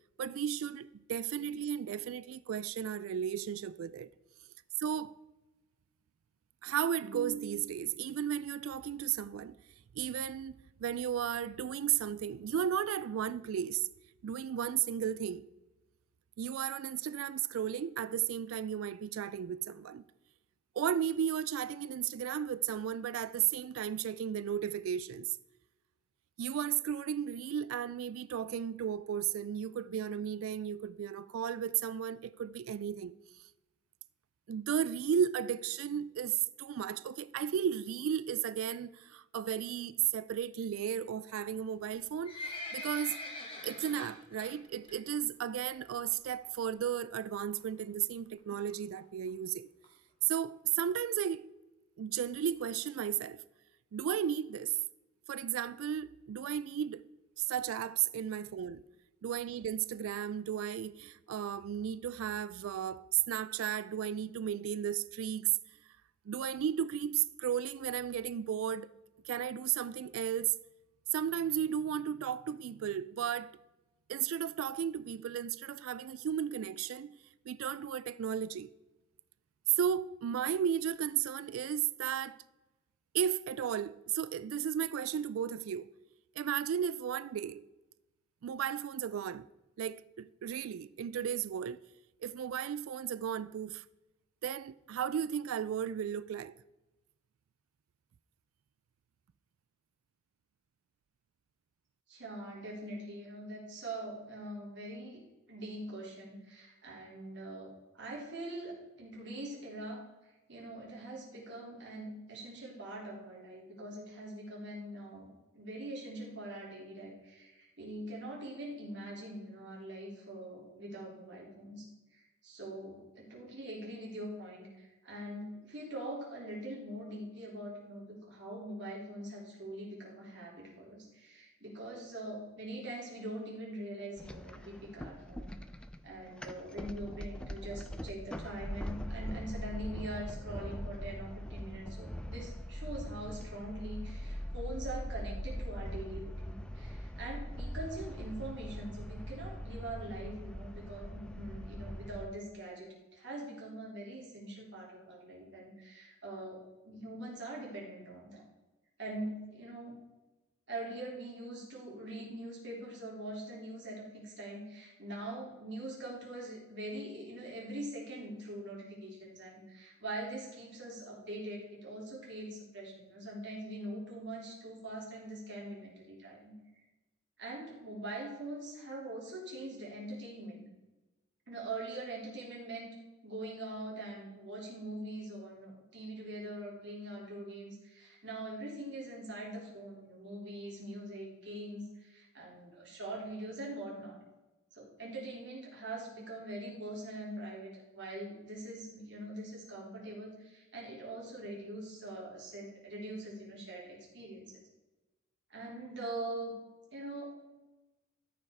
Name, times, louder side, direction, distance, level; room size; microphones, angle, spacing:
voice 1, 0.2-4.1 4.8-5.2 6.6-9.6 9.9-13.9 14.2-15.5 16.4-20.0 20.8-25.4 26.4-33.1 34.5-43.2 43.6-49.7 50.2-51.5 52.0-53.4 53.9-54.8 55.3-57.0 57.4-58.8 59.2-65.5 66.3-68.9 69.3-70.5 71.1-73.6 74.1-77.2 77.5-78.7 79.8-82.4 83.1-85.9 86.4-87.6 88.4-89.5 89.8-91.9 92.2-93.8 94.4-96.6, right 9 dB, 90° right, 0.3 m, -34 dB
Livestock farm animals working animals, 41.9-44.5 44.9-45.2 45.5-45.6 46.2-46.3 46.6-46.7 46.9-47.0 47.5-47.8 48.4-48.5 48.7-48.8 49.0-49.1 49.3-49.4 49.8-49.9 50.4-50.5 51.0-51.1, left 2 dB, 25° left, 1.9 m, -42 dB
voice 2, 102.1-105.2 105.5-110.0 110.5-115.3 115.5-135.5 136.0-158.4 159.0-159.9 160.7-175.9 176.2-176.3 177.4-180.6 181.5-182.9 183.2-194.1 194.7-204.6 205.5-206.5 206.9-207.4, right 1 dB, 60° right, 3.5 m, -43 dB
sound 1, 134.2-152.3, equal, 5° left, 0.4 m, -42 dB
13.0 x 5.5 x 4.7 m
head